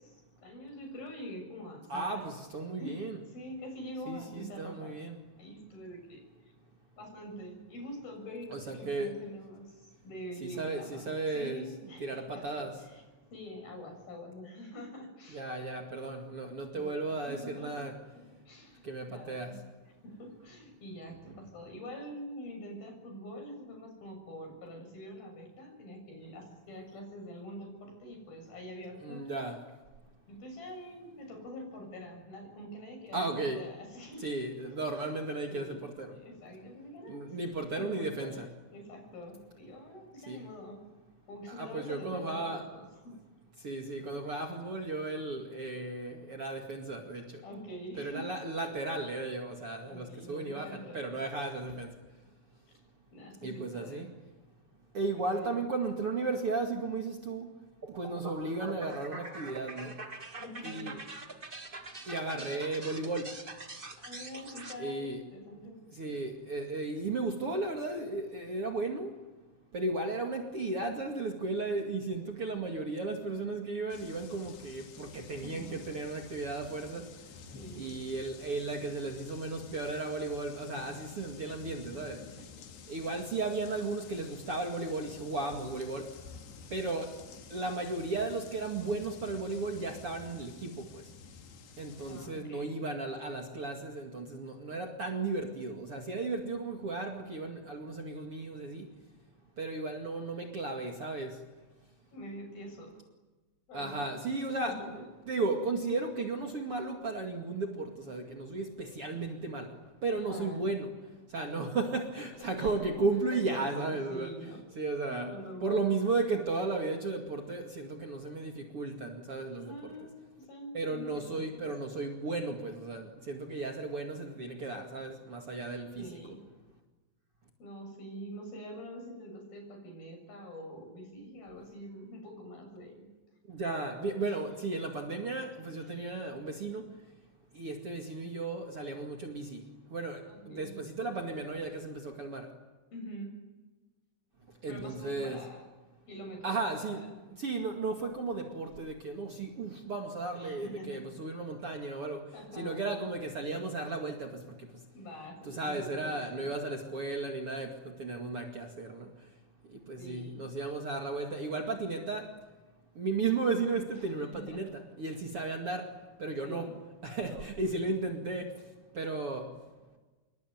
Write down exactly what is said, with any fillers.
años, yo creo, llegué como a... Ah, pues está muy bien. Sí, casi llegó sí, a... Sí, sí, está muy bien. Ahí estuve de que... Bastante. Y justo, ve... O sea que... De sí sabes, sí sabes sí. tirar patadas. Sí, aguas, aguas. Ya, ya, perdón. No, no te vuelvo a decir nada que me pateas. Y ya, ¿qué pasó? Igual intenté fútbol, eso fue más como por, para recibir una beca, tenía que asistir a clases de algún deporte y pues ahí había fútbol. Ya. Y pues ya me tocó ser portera, como que nadie quiere ah, ser okay. portera. Así. Sí, normalmente nadie quiere ser portero. Exacto. Ni portero ni defensa. Exacto. Y yo, sí. Ah, pues yo cuando jugaba... Sí, sí, cuando jugaba fútbol yo el, eh, era defensa, de hecho. Okay. Pero era la, lateral, era yo, o sea, los que suben y bajan, pero no dejaba de ser defensa. Nah, y pues así. E igual también cuando entré a la universidad, así como dices tú, pues nos obligan a agarrar una actividad, ¿no? Y, y agarré voleibol. Y, sí, eh, eh, y me gustó, la verdad, eh, era bueno. Pero igual era una actividad, ¿sabes? De la escuela y siento que la mayoría de las personas que iban, iban como que porque tenían que tener una actividad a fuerza y el, el, la que se les hizo menos peor era voleibol, o sea, así se sentía el ambiente, ¿sabes? Igual sí habían algunos que les gustaba el voleibol y sí jugábamos voleibol, pero la mayoría de los que eran buenos para el voleibol ya estaban en el equipo, pues. Entonces no iban a, la, a las clases, entonces no, no era tan divertido, o sea, sí era divertido como jugar porque iban algunos amigos míos y así. Pero igual no, no me clavé, ¿sabes? Medio tieso. Ajá, sí, o sea, te digo, considero que yo no soy malo para ningún deporte, o sea, que no soy especialmente malo, pero no soy bueno, o sea, no, o sea, como que cumplo y ya, ¿sabes? O sea, sí, o sea, por lo mismo de que toda la vida he hecho deporte, siento que no se me dificultan, ¿sabes? Los deportes, pero no soy, pero no soy bueno, pues, o sea, siento que ya ser bueno se te tiene que dar, ¿sabes? Más allá del físico. No, sí, no sé, alguna vez intentaste patineta o bici, algo así, un poco más de... Ya, bueno, sí, en la pandemia, pues yo tenía un vecino y este vecino y yo salíamos mucho en bici. Bueno, despuésito de la pandemia, ¿no? Ya que se empezó a calmar. Uh-huh. Entonces... Ajá, sí, sí, no, no fue como deporte de que, no, sí, uff, vamos a darle, de que pues, subir una montaña o algo, sino que era como de que salíamos a dar la vuelta, pues porque pues... Tú sabes, era, no ibas a la escuela ni nada, pues no teníamos nada que hacer, ¿no? Y pues sí, nos íbamos a dar la vuelta. Igual patineta, mi mismo vecino este tenía una patineta y él sí sabe andar, pero yo no. Y sí lo intenté, pero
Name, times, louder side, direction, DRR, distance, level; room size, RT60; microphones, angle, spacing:
voice 1, 0.0-2.3 2.8-5.0 5.4-6.5 7.0-13.0 13.3-15.4 16.7-17.9 18.2-19.6 20.0-29.5 30.3-34.4 34.7-35.1 35.5-35.8 36.1-37.4 37.8-38.5 38.7-40.8 41.3-43.2 44.1-44.6 47.4-48.3 49.9-51.1 53.1-54.1 55.3-55.6 60.4-60.9 63.9-66.0 75.3-76.1 77.5-78.0 80.8-81.0 92.0-92.8 102.1-103.0 103.7-104.1 104.6-105.1 110.1-110.7 112.4-114.6 115.1-115.9 119.5-121.7 126.0-126.4 127.6-133.1 134.2-134.4 135.7-135.9 140.3-140.8 142.9-143.4 144.7-145.7 146.1-147.2 150.4-151.0 152.3-152.8 154.9-156.5 160.0-160.5 163.9-164.6 166.4-166.8 167.2-167.5, equal, 60° left, 4 dB, 8.8 m, -45 dB
voice 2, 1.9-3.2 4.1-5.2 8.5-9.1 10.4-11.7 12.0-12.8 15.3-17.9 18.8-19.6 29.0-29.6 33.1-33.6 34.2-36.2 37.1-38.5 40.3-40.4 41.6-42.6 43.6-47.4 48.0-51.9 53.4-54.1 54.9-57.5 57.9-60.0 60.6-61.0 62.0-63.4 64.8-65.2 65.9-69.2 69.7-77.4 77.8-82.3 82.9-86.2 86.7-87.2 87.5-91.1 91.8-98.9 99.6-101.4 103.7-104.8 105.3-110.9 111.3-114.3 114.8-115.3 115.6-119.9 120.7-126.0 133.5-137.0 137.5-142.5 144.6-145.4 146.4-154.8 155.5-159.3 159.6-162.4 162.9-166.7 167.0-168.7 168.9-169.5, right 3 dB, 40° right, 2 dB, 2.7 m, -35 dB
sound 1, 57.8-64.8, right 2 dB, 65° right, 0.5 m, -44 dB
sound 2, 73.9-92.3, left 5 dB, 85° left, 4.5 m, -51 dB
27.5 x 23.0 x 9.4 m, 1.2 s
omnidirectional pair, 4.7 m